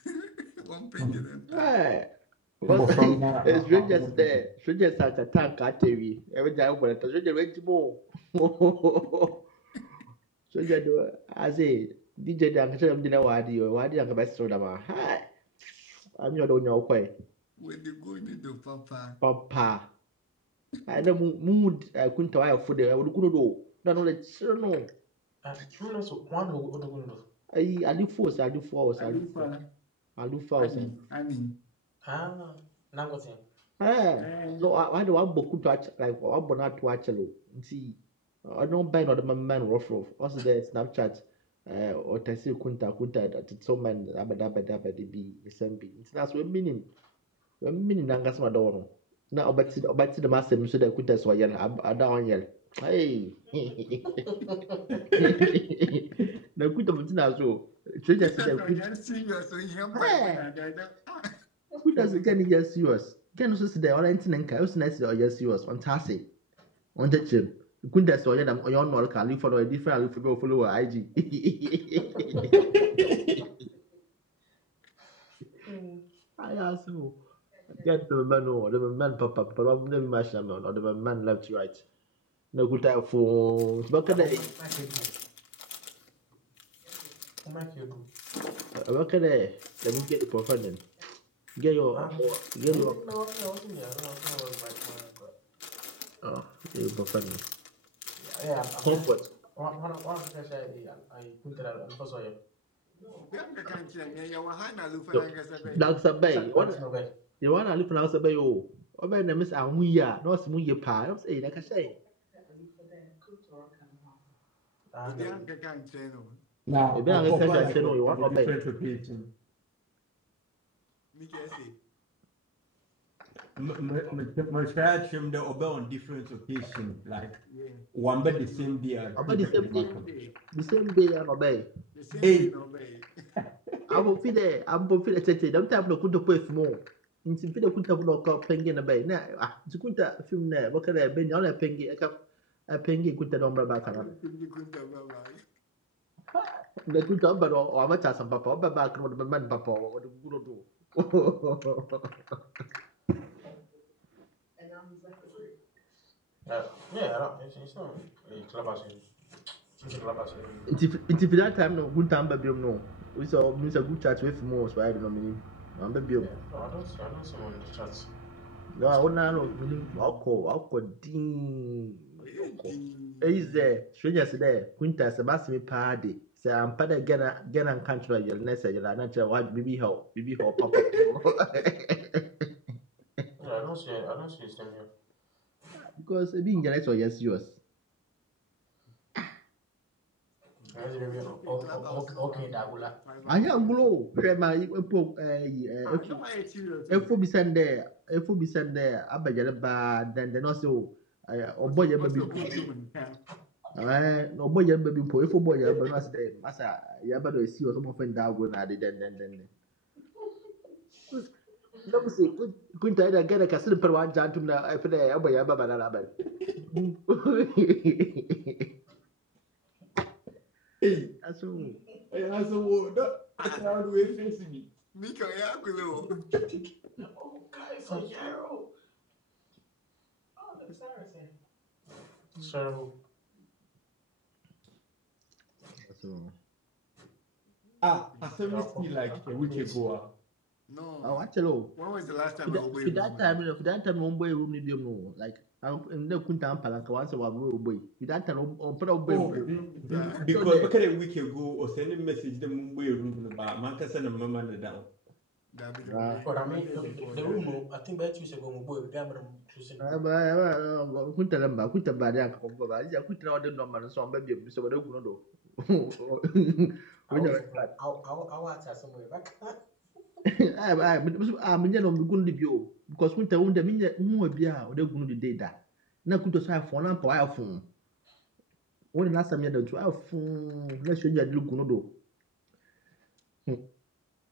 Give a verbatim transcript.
Strangers there, strangers at a tank at T V. Every time when I told you went to more. So, I say, D J Dank, dinner, why do you, why do you have a best soda? Hi, I'm not on your way. When you go into Papa, Papa, I don't mood, I couldn't try for the I would go. No, no, let's no. True, one who would go. I do force, I do force, I do force. I do force. I mean, ah, nothing. No, I don't want book to watch like one bonnet to watch. See, I don't buy not a man rough rough. Also, the Snapchat or Tessie Kunta Kunta that it's so man, Abadabada, the B, the same B. That's what meaning. When meaning, Nangas Madonna. Now, about the master, so that Kuntas were young. I don't yell. Hey, no good of now. So, who doesn't can just yours? Can also see the orienting and chaos next or just yours. Fantastic. On the chin. You couldn't just or them or your normal can live for a different follow follow I G. I ask you. Get the man or the man papa, probably mash them or the man left to right. No good time for what can I? What can I? Let me get the profession. Get your, get your. Oh, you profession. Yeah, comfort. One, one, one. I put it out for so. That's a bay. What? You want to live now? That's a bay. Oh, I bet them is a muya, not muya pie. I'm saying, like I say. Now, if I say no, you want to make repeating. My child him the obey on different occasions, like one but the same day. About the same day, the same day I obey. Hey, I will feed it. I will feed it. Don't have no good to pay for more. In some video, could have no cup penguin a bay. Now, you couldn't have film there. What can I be on a penguin? A cup. A penguin could have number back. The good number or much as a papa, but back on the man papa or the good do. Yeah, it's not a club. It's if that time no good time, baby. No, we saw means a good chat with more, so I don't know. I'm baby. No, I don't see. I don't see one in the chats. No, I don't know. I'll call. I'll call. Ding. Is there? Strangers there. Quinta Sebastian party. Say I'm part of Ghana, Ghana country. You'll never say you're not sure what baby help, baby help, papa. I don't see. I don't see them here. Because being Ghana or yes, yours. Okay, Dagula. I am glow. Prema, if we be sent there, if we be sent there, I bet you're bad. Then they're not so. Oh boy, you baby. No boy, you baby. If boy, you baby, must say, Massa, you better see or some of them Daguna. Then, then, then. No, see, couldn't I get a castle per one jar to now? I feel I obey a baba. That's all. That's all. I can't wait to see me. Mika Yakulo. Oh, guys, so yarrow. Oh, that's Saracen. So. That's all. Ah, I said we like a week ago. No. Oh, actually, when was the last time we were that time? For that time, one boy room need no. Like, I'm no kunta palanka once a while boy. With that time, on put up because look at a week ago or send a message the Mumbai room about Marcus and Mama down. But I mean, the room, I think by Tuesday, Mumbai, Gabriel, Tuesday. I couldn't tell them about Kuta Badia, I couldn't order no man, so maybe so I don't know. I'll answer somewhere back. I I'm in the good review because winter won't have been more beer or they're going to data. Now could just have phone and power phone. When last time you had to have phone, let's show you a look.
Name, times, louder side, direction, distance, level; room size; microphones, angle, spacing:
voice 1, 0.0-1.7 9.7-9.8 10.6-10.8 17.6-19.2 21.0-21.1 29.0-29.7 30.6-31.5 34.1-34.7 58.2-61.4 67.0-67.1 103.2-105.8 115.0-116.4 121.1-121.7 127.5-127.8 128.2-128.7 129.4-130.3 132.0-133.0 143.8-145.4 165.8-166.3 169.1-170.2 172.2-173.7 190.6-190.8 191.2-194.0 195.8-197.1 201.6-203.2 223.4-223.6 224.0-224.3 224.9-226.2 230.7-230.8 237.6-237.8 240.7-241.3 241.8-243.4 249.1-250.2 255.5-257.5, left 3 dB, 65° left, 1.2 m, -38 dB
voice 2, 1.5-2.1 2.6-3.2 3.4-7.9 8.3-9.3 10.5-11.9 12.2-15.2 15.6-17.1 19.2-19.9 20.9-23.6 23.8-24.8 27.5-29.5 30.2-30.9 33.8-34.3 34.6-37.9 38.4-41.2 41.7-46.8 47.6-48.9 49.3-52.5 52.7-54.0 55.2-55.3 55.9-56.0 56.6-57.6 57.9-58.8 59.9-60.4 61.8-66.2 67.0-67.5 67.8-72.0 75.6-75.7 76.4-77.1 77.8-81.7 82.5-84.4 88.7-89.6 89.8-91.2 91.6-92.9 96.2-97.4 98.9-99.2 105.1-105.2 105.6-106.8 107.4-108.7 109.0-111.9 116.9-118.5 129.2-129.9 130.5-131.6 133.9-136.8 137.3-142.1 142.7-144.1 146.3-150.6 150.9-152.4 153.2-153.3 160.7-162.9 163.2-165.4 165.8-166.3 168.7-172.2 173.2-176.2 176.4-180.7 181.2-182.8 183.2-183.3 185.7-187.5 189.1-189.4 193.3-196.2 196.9-200.9 201.3-202.4 203.7-209.5 211.1-211.2 211.9-216.1 216.7-218.7 220.0-220.1 221.4-221.7 232.4-232.5 236.0-236.3 241.0-241.7 242.5-245.3 245.6-249.4 250.3-250.7 255.9-256.2 259.8-265.2 265.6-267.7 270.2-272.6 273.0-275.5 276.1-277.6 278.9-281.9 283.5-283.6, right 3 dB, 55° right, 0.6 m, -26 dB
voice 3, 2.7-4.1 55.1-55.5 56.2-56.3 72.5-73.2 116.7-119.2 123.6-127.3 127.9-129.4 129.7-129.8 132.2-132.5 133.4-134.0 180.7-181.1 205.6-205.7 220.8-221.1 222.1-223.1 223.6-224.6 227.0-227.1 237.8-240.0 249.1-249.6 249.9-254.8, right 2 dB, 25° right, 1.2 m, -28 dB
voice 4, 25.4-27.2 32.0-32.6 32.9-33.4 40.4-40.5 53.5-53.7 54.0-55.0 61.7-62.1 66.6-66.7 72.0-72.6 73.9-74.0 75.0-76.0 76.5-76.8 77.5-77.9 82.7-82.8 84.1-85.1 86.8-87.1 87.4-88.0 89.9-90.1 91.9-92.2 92.6-95.3 95.6-96.1 96.8-96.9 98.2-99.0 99.6-102.3 103.0-103.5 104.0-104.1 106.5-107.0 111.5-111.8 112.3-114.2 114.9-115.4 121.3-121.6 123.4-124.1 126.5-127.3 130.7-130.8 132.1-132.3 153.4-153.5 154.6-155.5 156.5-160.7 166.2-168.2 168.8-169.0 183.4-184.9 185.6-185.9 190.4-192.9 202.3-202.7 203.3-203.4 203.6-203.8 209.9-211.3 211.7-212.3 218.9-219.0 221.5-222.2 225.9-226.6 227.0-228.6 230.4-231.3 231.8-232.9 233.3-233.4 235.6-235.7 237.0-237.1 238.4-239.2 239.5-239.8 255.6-255.7 256.2-259.8 267.1-269.5 278.1-278.2, right 1 dB, 10° right, 6.7 m, -39 dB
sound 1, 83.6-86.1 86.6-87.6 88.1-88.9 89.6-90.8 91.5-91.6 92.2-95.2 95.6-99.3 99.9-100.6 101.2-101.3, left 6 dB, 50° left, 1.6 m, -41 dB
sound 2, 159.8-170.0, right 1 dB, 85° right, 2.0 m, -46 dB
15.5 x 5.8 x 4.5 m
head